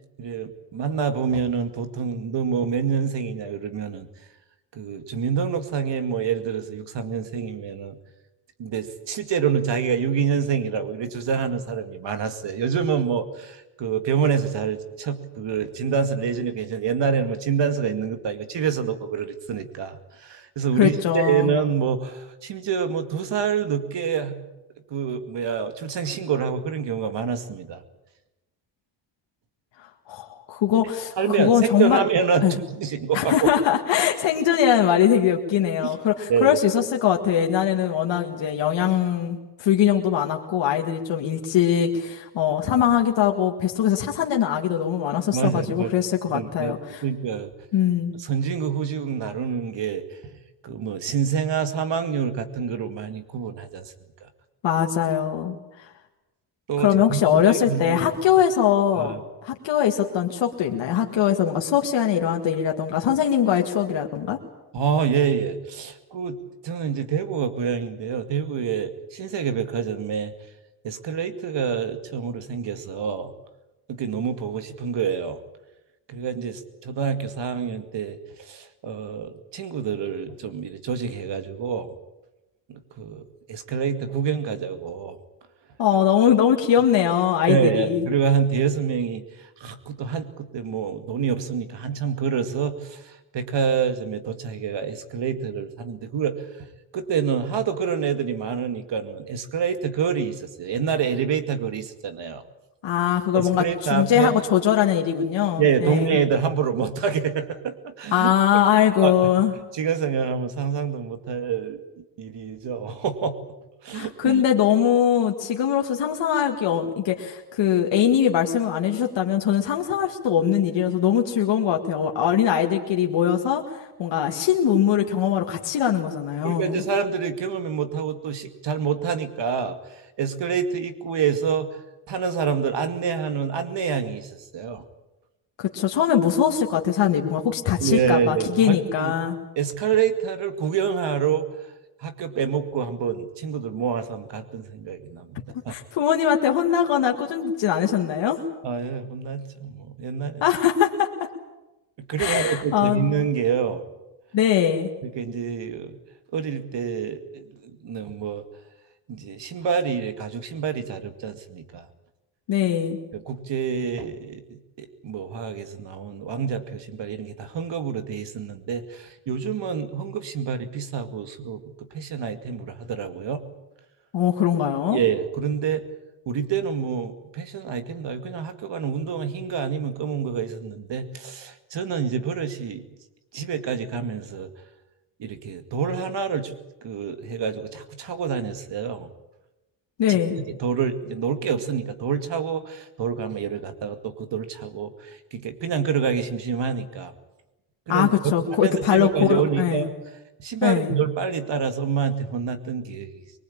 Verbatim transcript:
그 만나 보면은 보통 너 뭐 몇 년생이냐 그러면은 그 주민등록상에 뭐 예를 들어서 육십삼 년생이면은 근데 실제로는 자기가 육십이 년생이라고 이렇게 주장하는 사람이 많았어요. 요즘은 뭐 그 병원에서 잘 척 그 진단서를 내주니까 괜찮아요. 옛날에는 뭐 진단서가 있는 것도 아니고 집에서 놓고 그랬으니까. 그래서 우리 그랬죠. 때는 뭐 심지어 뭐 두 살 늦게 그 뭐야 출생 신고를 하고 그런 경우가 많았습니다. 그거 살면 그거 정말 생존하면은 예. 출생 신고하고. 생존이라는 말이 되게 웃기네요. 그러, 그럴 수 네. 있었을 것 같아요. 옛날에는 워낙 이제 영양 불균형도 많았고 아이들이 좀 일찍 어, 사망하기도 하고 뱃속에서 차산되는 아기도 너무 많았었어 맞아요. 가지고 그랬을 것 같아요. 그러니까 음, 선진국 후진국 나누는 게 그 뭐 신생아 사망률 같은 거로 많이 구분하지 않습니까? 맞아요. 또 그러면 혹시 어렸을 때 어, 학교에서 학교에 있었던 추억도 있나요? 학교에서 뭔가 수업 시간에 일어났던 일이라던가 선생님과의 추억이라던가? 아, 예, 예. 그 저는 이제 대구가 고향인데요. 대구의 신세계 백화점에 에스컬레이터가 처음으로 생겨서 그게 너무 보고 싶은 거예요. 그래가 이제 초등학교 사 학년 때 어, 친구들을 좀 이렇게 조직해가지고 그 에스컬레이터 구경 가자고. 어, 너무 너무 귀엽네요, 네, 아이들이. 그리고 한 대여섯 명이 아, 그때 한 그때 뭐 돈이 없으니까 한참 걸어서 백화점에 도착해가 에스컬레이터를 타는데 그걸 그때는 하도 그런 애들이 많으니까는 에스컬레이터 거리 있었어요. 옛날에 엘리베이터 거리 있었잖아요. 아, 그걸 뭔가 에스컬레이터 앞에 중재하고 조절하는 일이군요. 예, 동네 네. 애들 함부로 못하게. 아, 아이고. 지금 생각하면 상상도 못할 일이죠. 근데 너무 지금으로서 상상하기 어, 이게 그 A님이 말씀을 안 해주셨다면 저는 상상할 수도 없는 일이라서 너무 즐거운 것 같아요. 어, 어린 아이들끼리 모여서 뭔가 신문물을 경험하러 같이 가는 그러니까 이제 거잖아요. 사람들이 경험을 못하고 또 잘 못하니까 에스컬레이터 입구에서 타는 사람들 안내하는 안내양이 있었어요. 그쵸. 처음에 무서웠을 것 같아요. 사람들이 뭔가 혹시 다칠까 봐 예, 기계니까. 에스컬레이터를 구경하러 학교 빼먹고 한번 친구들 모아서 한번 갔던 생각이 납니다. 부모님한테 혼나거나 꾸중 듣진 않으셨나요? 아, 예, 혼났죠. 뭐 옛날에 그래가지고 아, 재밌는 게요. 네. 그러니까 이제 어릴 때는 뭐 이제 신발이 가죽 신발이 잘 없지 않습니까? 네. 국제 뭐 화학에서 나온 왕자표 신발 이런 게 다 헝겊으로 돼 있었는데 요즘은 헝겊 신발이 비싸고 서로 그 패션 아이템으로 하더라고요. 어, 그런가요? 예. 그런데 우리 때는 뭐 패션 아이템도 아니고 그냥 학교 가는 운동화 흰 거 아니면 검은 거가 있었는데 저는 이제 버릇이 집에까지 가면서 이렇게 돌 하나를 주- 그 해가지고 자꾸 차고 다녔어요. 네. 돌을 놀 게 없으니까 돌 차고 돌 가면 열을 갔다가 또 그 돌 차고 그러니까 그냥 걸어가기 심심하니까 아, 그런 그쵸. 고, 이렇게 하면서 발로 집에까지 고르, 오니까 네. 신발이 네. 늘 빨리 따라서 엄마한테 혼났던 기억이 있어요.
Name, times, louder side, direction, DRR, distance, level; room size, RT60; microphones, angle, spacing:
voice 1, 0.2-4.1 4.7-8.0 8.6-24.4 24.9-27.8 31.2-33.5 35.8-35.9 36.3-36.6 45.3-46.0 46.3-46.7 47.0-47.5 48.2-50.4 50.6-53.9 56.7-58.0 59.0-59.2 64.7-70.3 70.8-73.3 73.9-75.4 76.1-81.9 82.7-83.2 83.5-85.2 87.5-96.7 96.9-102.4 103.3-104.4 105.6-108.3 109.0-109.3 109.7-111.8 112.2-113.4 113.8-114.4 126.4-131.8 132.1-134.8 137.8-139.1 139.6-141.5 142.0-145.8 148.6-150.4 152.0-153.8 155.0-156.0 156.3-158.4 159.1-161.9 163.1-173.4 174.9-175.8 176.3-182.9 183.3-184.5 185.2-186.5 186.8-189.1 190.1-190.2 190.6-197.1 197.9-199.9 200.4-203.2, right 7 dB, 75° right, 9 dB, 2.4 m, -27 dB
voice 2, 20.8-21.5 30.1-32.0 32.4-32.6 33.1-47.0 47.7-48.1 54.6-55.9 56.8-59.1 59.4-64.4 85.8-88.1 102.8-103.6 103.9-106.2 108.1-109.5 113.9-126.8 135.6-139.4 145.7-148.4 150.4-151.3 152.2-153.1 154.3-154.9 162.5-163.0 174.1-175.0 190.0-190.4 197.9-199.9 200.6-200.9, left 9 dB, 85° left, 1 dB, 2.0 m, -21 dB
23.5 x 21.5 x 8.7 m, 1.0 s
cardioid pair, 80°, 43 cm